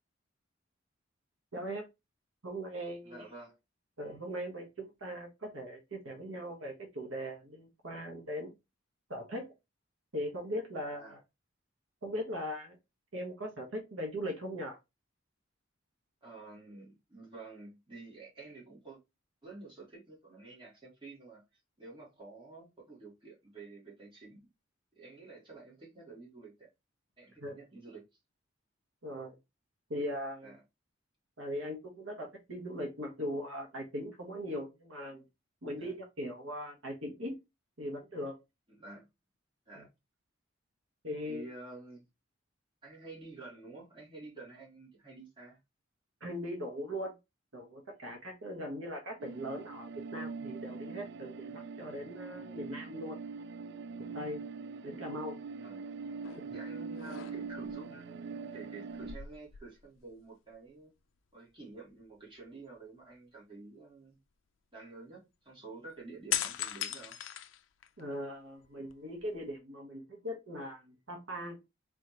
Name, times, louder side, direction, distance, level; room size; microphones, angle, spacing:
voice 1, 1.5-1.9 2.4-3.3 4.0-8.6 9.1-9.5 10.1-11.2 12.0-12.8 13.1-14.8 27.4-27.6 29.0-29.4 29.9-30.5 31.4-35.2 35.6-37.4 37.8-38.4 39.7-39.9 41.0-41.4 46.2-47.2 47.5-53.2 54.0-54.4 54.8-55.4 56.4-56.5 68.0-71.6, equal, 85° right, 1.4 m, -40 dB
voice 2, 3.0-3.6 11.0-11.2 16.2-19.0 19.4-21.4 21.8-24.4 24.9-26.7 27.2-28.0 30.4-30.6 35.8-35.9 38.8-39.1 39.7-39.9 41.2-42.1 42.8-45.6 55.6-55.8 56.4-60.9 61.3-64.2 64.7-67.2, right 3 dB, 25° right, 2.5 m, -50 dB
sound 1, 49.2-59.2, right 4 dB, 60° right, 0.3 m, -43 dB
sound 2, 56.2-56.5 56.9-57.7 58.9-60.2 60.5-60.7 66.3-68.1 68.6-69.5, left 11 dB, 75° left, 0.5 m, -39 dB
4.1 x 3.7 x 2.9 m
head